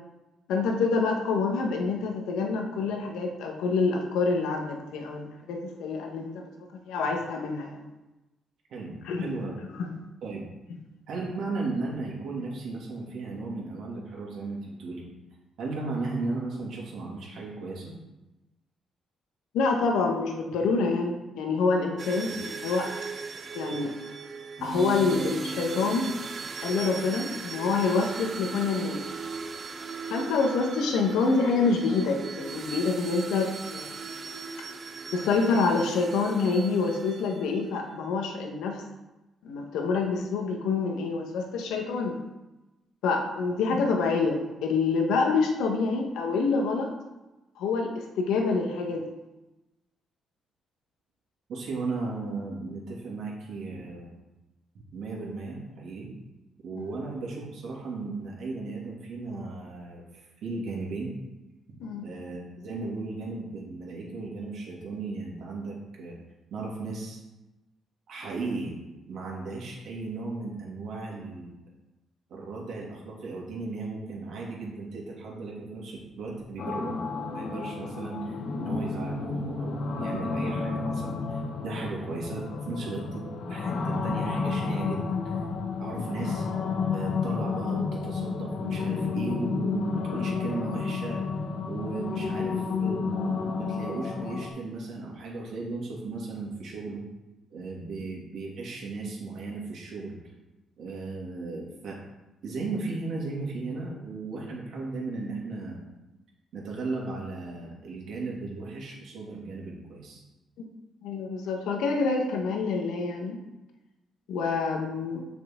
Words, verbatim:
فأنت بتبدأ بقى تقاومها بإن أنت تتجنب كل الحاجات أو كل الأفكار اللي عندك دي أو الحاجات السيئة اللي أنت بتفكر فيها وعايز تعملها يعني. حلو، حلو أوي. طيب هل معنى إن أنا يكون نَفْسي مثلًا فيها نوع من أنواع الانحراف زي ما أنتِ بتقولي، هل ده معناها إن أنا مثلًا شخص ما عملش حاجة كويسة؟ لأ طبعًا مش بالضرورة يعني، يعني هو الإنسان هو يعني هو ال الشيطان قال لربنا إن هو هيوسوس لكل الناس، فأنت وسوسة الشيطان دي حاجة مش بإيدك، يعني مش بإيدك إن أنت تسيطر على الشيطان هييجي يوسوس لك بإيه، فما هو ش النَفْس أمّا بتأمرك بالسوء بيكون من إيه، وسوسة الشيطان، فدي حاجة طبيعية. اللي بقى مش طبيعي أو اللي غلط هو الاستجابة للحاجة دي. بُصّي، هو أنا متّفق معاكِ مية بالمية حقيقي، وأنا باشوف بصراحة إن أي بني آدم فينا فيه الجانبين، إمم. آآ زي ما بيقولوا الجانب الملائكي والجانب الشيطاني. أنت عندك آه، نعرف ناس حقيقي ما عندهاش أي نوع من أنواع ال الردع الأخلاقي أو الديني، إن هي ممكن عادي جدًا تقتل حد، لكن في نفس الوقت بيكرههم، ما يقدرش مثلًا إن هو يزعّلهم أو يعمل أي حاجة مثلًا. ده حاجة كويسة، وفي نفس الوقت الحتّة التانية حاجة شنيعة جدًا. أعرف ناس آآ تطلّع بقى وتتصدّق ومش عارف إيه، وما تقولش كلمة وِحشة، ومش عارف آه، ما تلاقيهوش بيشتم مثلًا أو حاجة، وتلاقيه بينصف مثلًا في شغله، آآ بي بيغِش ناس معيّنة في الشغل. آآ فزي ما في هنا، زي ما في هنا، وإحنا بنحاول دايمًا إن إحنا نتغلّب على الجانب الوِحِش قصاد الجانب الكويس. أيوه بالضبط، هو كده، كده الكمال لله يعني، وآمم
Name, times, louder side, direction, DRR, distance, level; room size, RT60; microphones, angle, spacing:
voice 1, 0.5-6.4 6.8-7.8 9.0-9.3 9.8-10.0 19.5-22.9 23.5-23.9 24.6-26.1 26.6-29.0 30.1-33.9 35.1-38.8 39.4-42.2 43.0-46.9 47.6-49.0 56.7-56.9 61.8-62.0 110.6-110.7 111.0-113.4 114.3-115.2, left 4 dB, 90° left, 2 dB, 1.1 m, -27 dB
voice 2, 8.7-9.6 10.2-10.5 11.1-15.0 15.6-17.9 22.3-22.4 51.5-54.1 54.9-56.1 56.6-61.1 62.0-66.1 66.5-67.2 68.1-68.7 69.1-71.5 72.3-85.3 85.8-86.5 86.9-91.2 91.6-97.0 97.5-100.2 100.8-102.0 102.4-105.8 106.5-110.2, right 3 dB, 70° right, -3 dB, 2.3 m, -36 dB
Distorted piano, 22.0-37.6, right 4 dB, 45° right, 0.7 m, -38 dB
sound 1, 76.6-94.5, left 4 dB, 65° left, 1.1 m, -31 dB
7.3 x 5.7 x 3.7 m, 1.0 s
cardioid pair, 90°, 0 cm